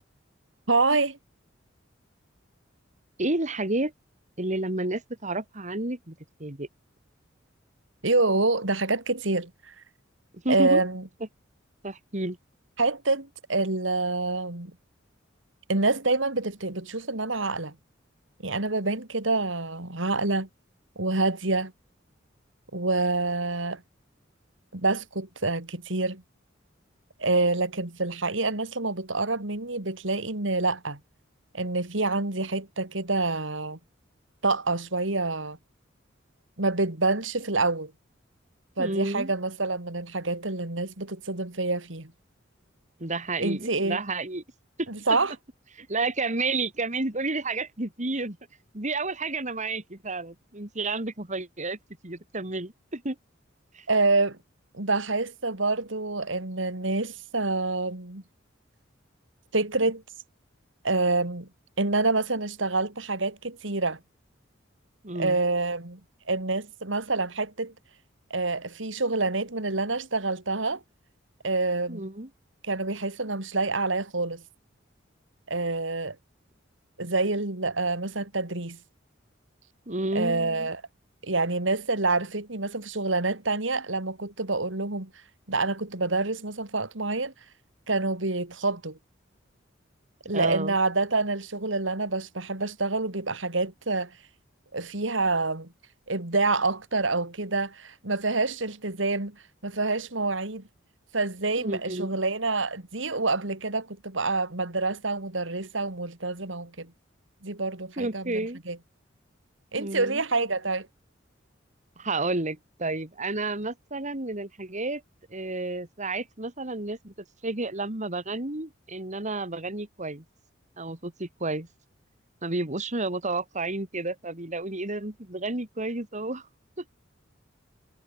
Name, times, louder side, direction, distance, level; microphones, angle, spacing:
voice 1, 0.7-1.2 8.0-9.7 10.5-11.0 12.8-14.7 15.7-17.7 18.4-20.5 21.0-21.7 22.7-23.8 24.7-26.2 27.2-31.0 31.5-33.8 34.4-35.6 36.6-37.9 38.8-42.1 43.4-44.0 44.9-45.3 53.9-54.4 54.7-58.2 59.5-60.0 60.8-61.5 61.8-64.0 65.2-66.0 66.3-67.7 68.3-70.8 71.4-72.0 72.6-74.4 75.5-76.2 77.0-78.8 80.1-80.8 81.2-85.1 85.5-87.3 87.9-89.0 90.2-94.1 94.7-95.7 96.1-100.6 101.1-106.9 107.4-108.8 109.7-110.9, right 3 dB, 70° right, 3.0 m, -27 dB
voice 2, 3.2-3.9 4.4-6.1 6.4-6.7 10.4-10.8 11.8-12.4 38.8-39.3 43.0-44.4 44.8-44.9 45.8-48.4 48.7-51.8 52.0-53.2 53.7-53.8 65.0-65.4 71.9-72.3 79.9-80.7 90.3-90.8 101.6-102.1 108.0-108.6 109.7-110.2 112.0-115.0 115.3-117.1 117.4-120.2 120.8-121.7 122.4-126.5 126.8-126.9, right 2 dB, 40° right, 3.0 m, -31 dB
head